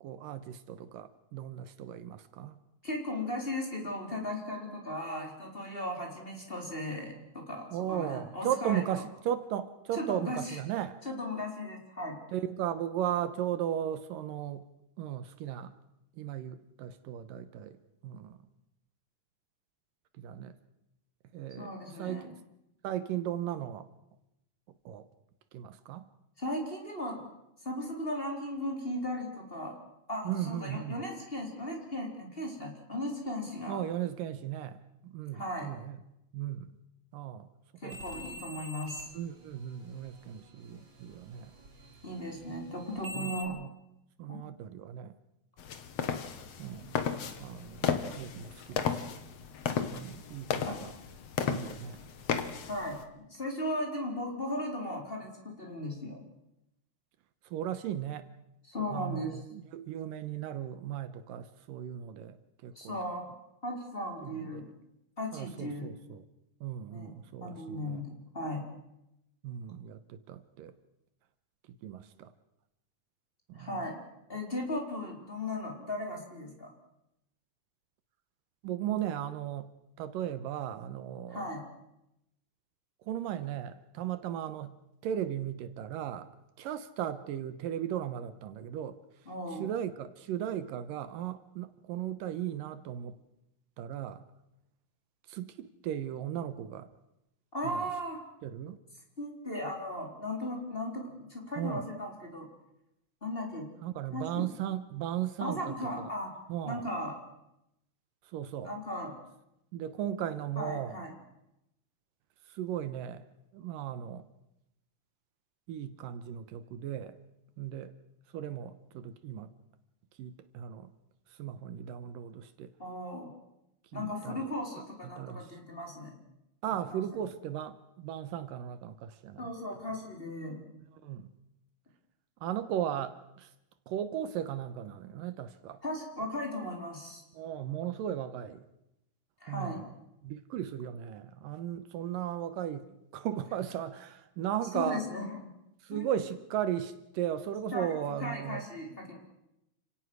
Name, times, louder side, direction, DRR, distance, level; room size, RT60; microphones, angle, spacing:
voice 1, 0.0-2.6 7.7-11.0 12.3-14.7 15.0-15.8 16.1-18.5 20.2-20.6 21.3-22.4 22.8-23.9 24.9-25.1 25.5-26.1 30.2-31.0 33.7-36.0 36.3-36.8 37.1-37.5 37.8-38.0 39.1-41.6 42.5-42.6 43.1-43.7 44.2-45.2 46.6-47.0 47.4-49.0 49.9-50.9 51.4-52.0 57.4-58.3 58.9-62.4 62.6-63.0 64.2-64.7 65.3-66.2 66.6-68.0 69.4-70.7 71.8-72.3 73.5-73.8 78.6-79.7 80.0-81.5 83.0-84.8 85.0-86.3 86.6-93.2 93.8-94.2 95.3-96.9 97.6-97.9 98.4-98.8 101.6-101.9 103.8-106.1 106.5-106.9 108.2-108.7 109.7-111.0 112.5-113.3 113.5-114.3 115.7-117.2 117.6-117.9 118.3-119.5 120.2-120.9 121.3-122.7 123.9-124.5 125.0-125.6 126.6-129.5 130.9-131.3 132.4-133.5 133.9-135.8 137.3-138.7 139.5-139.9 140.2-142.9 143.1-145.1 145.8-148.6, right 10 dB, 80° right, 12 dB, 2.6 m, -36 dB
voice 2, 2.8-8.8 9.9-10.6 11.0-12.2 21.6-22.3 26.4-27.2 27.6-29.8 30.1-33.8 35.3-35.7 37.8-39.1 42.0-43.6 44.3-44.4 46.7-46.8 50.6-50.8 52.6-56.2 58.7-59.4 62.8-63.3 63.6-64.7 65.2-65.9 66.9-67.1 67.4-68.7 73.5-74.0 74.3-76.7 81.3-81.6 89.3-89.6 97.5-98.2 99.2-102.5 103.2-103.7 104.1-104.4 105.4-106.3 106.6-107.2 108.6-109.1 110.6-111.1 122.8-123.3 123.9-126.1 126.9-127.0 129.4-130.6 135.8-137.2 139.4-139.8 144.7-145.3 145.9-146.1 147.7-147.9 148.2-149.2, left 1 dB, 15° left, 1 dB, 4.2 m, -37 dB
sound 1, 37.9-43.4, left 1 dB, 35° right, 3.5 m, -47 dB
sound 2, 45.6-53.0, left 7 dB, 55° left, 2.2 m, -34 dB
29.5 x 17.5 x 6.3 m, 0.85 s
omnidirectional pair, 4.0 m